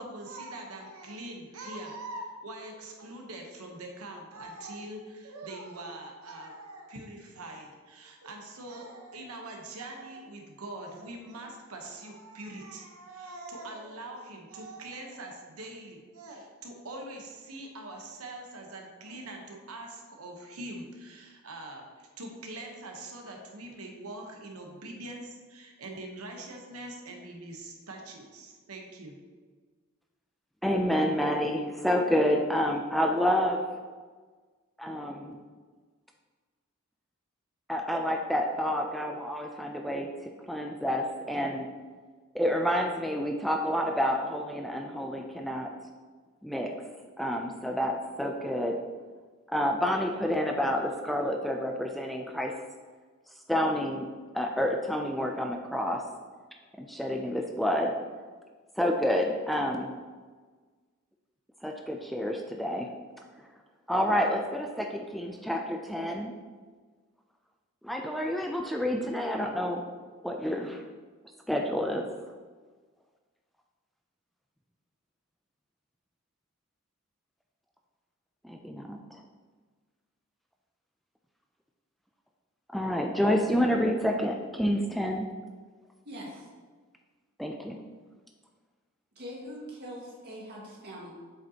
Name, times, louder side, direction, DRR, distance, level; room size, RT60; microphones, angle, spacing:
voice 1, 0.0-29.2, right 2 dB, 90° right, 2 dB, 1.0 m, -43 dB
voice 2, 30.6-33.6 34.8-35.4 37.7-40.1 40.5-41.7 42.3-45.7 46.4-46.7 47.2-48.8 49.5-52.5 53.5-54.1 54.3-56.0 56.8-57.9 58.8-59.9 61.6-62.9 63.9-66.3 67.8-69.8 70.2-70.8 71.5-72.1 78.4-79.0 82.7-85.3 87.4-87.8, equal, ahead, 2 dB, 0.3 m, -28 dB
voice 3, 86.0-86.5 89.1-91.1, equal, 50° right, -3 dB, 1.7 m, -42 dB
7.5 x 5.1 x 2.8 m, 1.4 s
head